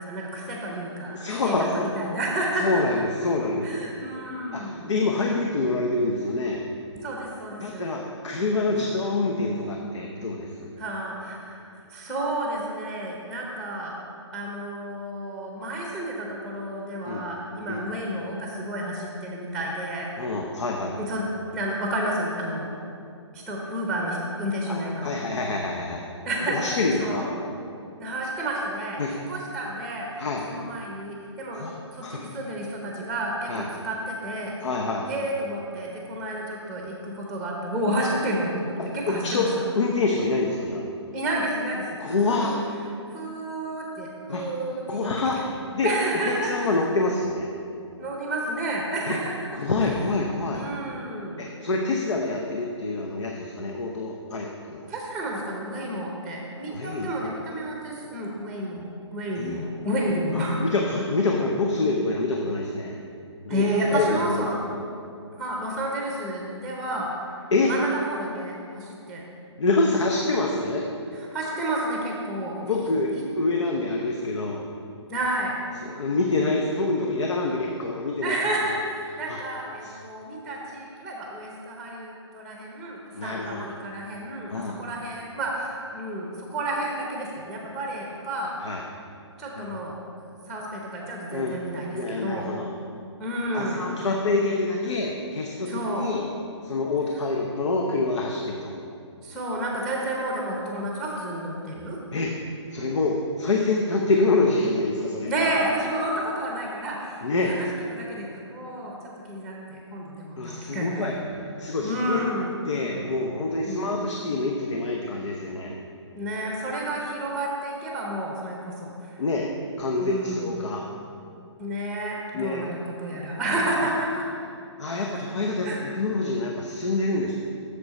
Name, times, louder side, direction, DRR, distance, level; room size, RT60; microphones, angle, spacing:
voice 1, 0.0-1.2 1.4-2.7 3.6-4.9 7.0-7.9 8.7-8.9 10.8-13.9 14.3-20.1 21.0-21.2 21.5-22.7 23.3-25.1 26.2-26.7 27.0-27.3 28.0-31.7 31.9-34.5 35.1-39.5 41.1-42.5 43.1-45.4 45.8-46.5 48.0-49.5 50.5-51.5 54.9-58.8 59.1-60.6 63.5-64.6 65.4-69.2 71.1-73.2 75.1-75.5 78.2-88.5 89.4-89.9 90.5-92.5 93.2-93.9 95.7-96.1 99.2-102.0 105.3-107.6 107.9-109.0 109.3-111.3 111.8-112.6 113.6-114.0 116.2-119.2 120.0-120.5 121.6-124.2 124.8-125.2 125.6-125.8, right 1 dB, ahead, -2 dB, 0.8 m, -31 dB
voice 2, 1.1-2.0 2.6-3.8 4.5-6.6 7.6-10.7 17.0-17.3 17.7-17.9 20.2-21.0 24.7-26.0 26.4-27.3 29.0-29.1 30.2-30.5 31.5-31.7 32.0-32.3 33.5-33.7 34.6-35.1 38.8-40.8 42.0-42.6 44.3-44.5 44.9-45.4 45.7-45.9 46.2-47.5 49.1-49.2 49.5-50.6 51.4-54.8 56.7-57.1 59.4-59.6 60.3-63.0 63.4-64.4 67.5-67.7 69.6-70.9 72.6-74.7 75.8-78.3 79.3-79.4 79.8-79.9 83.1-83.7 84.5-84.8 88.6-88.8 89.6-89.8 91.3-91.6 91.9-92.7 93.5-96.3 96.6-98.7 102.1-102.3 102.7-105.3 107.2-107.6 110.4-111.2 111.6-112.2 112.7-115.8 119.2-119.5 119.8-120.9 122.3-122.6 124.8-127.4, left 3 dB, 75° left, 1 dB, 0.8 m, -26 dB
7.8 x 6.7 x 4.3 m, 2.6 s
hypercardioid pair, 145°, 15 cm